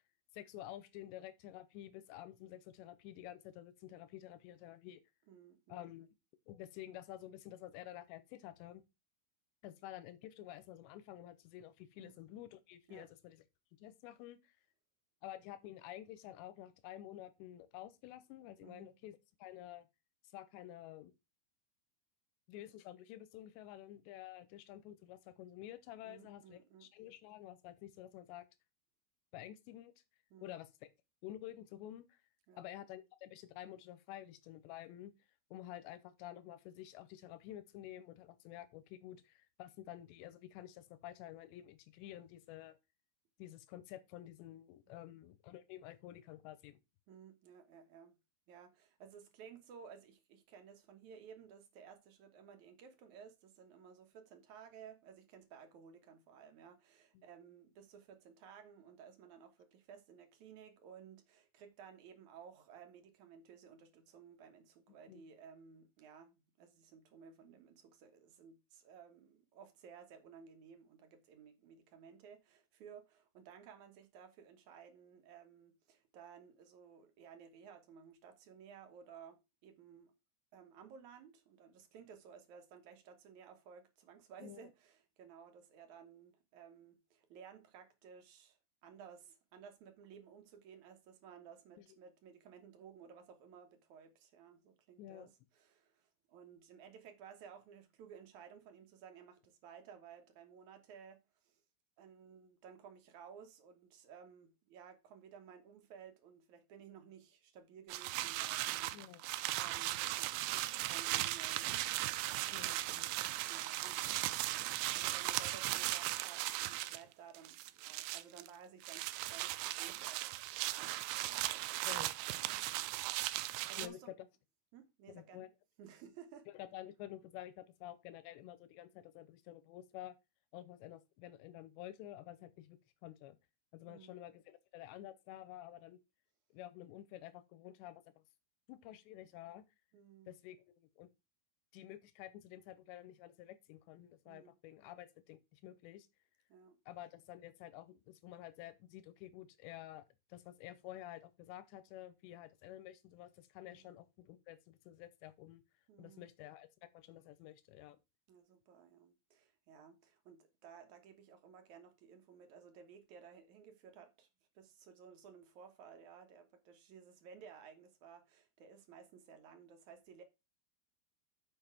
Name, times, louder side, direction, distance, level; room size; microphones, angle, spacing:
voice 1, 0.3-5.0 5.7-6.1 6.5-8.8 9.6-13.4 13.8-14.5 15.2-19.9 20.3-21.1 22.5-28.4 29.3-29.9 30.4-30.9 31.2-32.2 32.6-35.1 35.5-42.8 43.4-46.8 57.1-57.2 65.1-65.2 84.4-84.7 95.0-95.3 108.9-109.2 112.5-113.1 121.8-122.1 123.8-124.0 125.1-125.5 126.5-130.2 130.5-133.4 133.7-136.0 136.5-138.0 138.7-139.6 140.3-141.1 141.7-146.1 146.9-155.6 156.0-158.0, left 13 dB, 90° left, 2.9 m, -50 dB
voice 2, 5.3-5.9 12.0-12.1 12.9-13.1 18.6-18.9 26.0-26.9 30.3-30.6 32.5-32.7 44.9-45.1 47.1-48.2 48.5-80.1 80.5-101.6 102.0-109.2 109.6-111.7 112.3-112.8 113.5-121.0 121.3-121.9 122.3-124.1 124.7-125.5 125.8-126.5 133.9-134.1 139.9-140.3 144.3-144.5 146.5-146.8 153.8-153.9 155.9-156.3 158.3-164.3 164.6-170.2, right 7 dB, 65° right, 1.9 m, -57 dB
sound 1, 107.9-117.0 117.3-118.5 118.8-123.9, right 16 dB, 85° right, 2.4 m, -37 dB
6.9 x 5.5 x 5.9 m
omnidirectional pair, 5.1 m